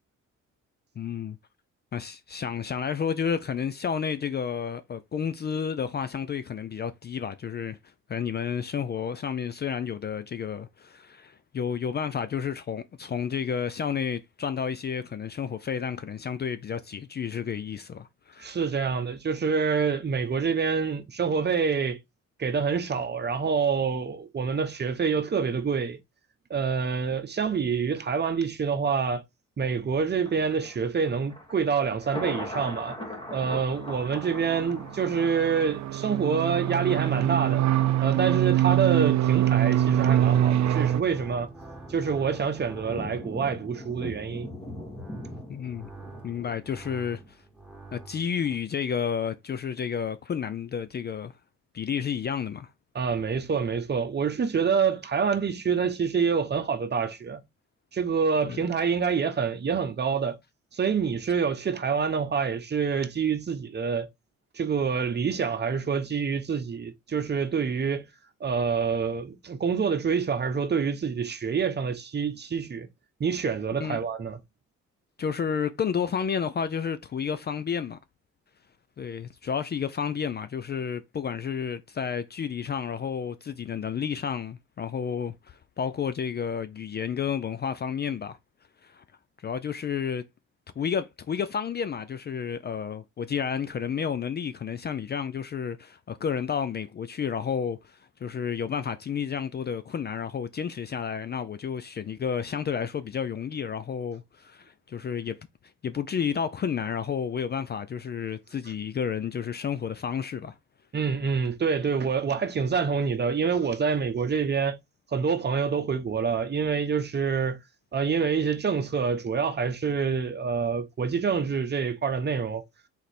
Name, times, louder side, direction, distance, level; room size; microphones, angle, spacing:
voice 1, 1.0-1.4 1.9-7.8 8.1-18.6 45.5-45.9 46.2-47.2 47.9-51.3 51.7-52.7 58.4-58.7 73.8-74.0 75.2-78.0 79.0-88.4 88.8-89.0 89.4-90.2 90.8-105.4 105.8-110.5, left 7 dB, 35° left, 0.4 m, -31 dB
voice 2, 18.4-22.0 22.4-26.0 26.5-29.2 29.6-32.9 33.3-37.6 38.0-41.5 41.9-44.5 52.9-57.4 57.9-60.4 60.7-64.1 64.5-68.0 68.4-72.9 73.2-74.4 110.9-114.8 115.1-117.6 117.9-122.6, right 6 dB, 35° right, 0.9 m, -27 dB
Thunder, 30.2-47.3 47.7-47.8, left 1 dB, 15° left, 1.5 m, -42 dB
sound 1, 34.0-41.0, right 12 dB, 65° right, 0.5 m, -24 dB
sound 2, 39.7-43.7 44.6-48.6, right 2 dB, 5° right, 1.8 m, -46 dB
4.1 x 3.0 x 4.2 m
cardioid pair, 90°, 30 cm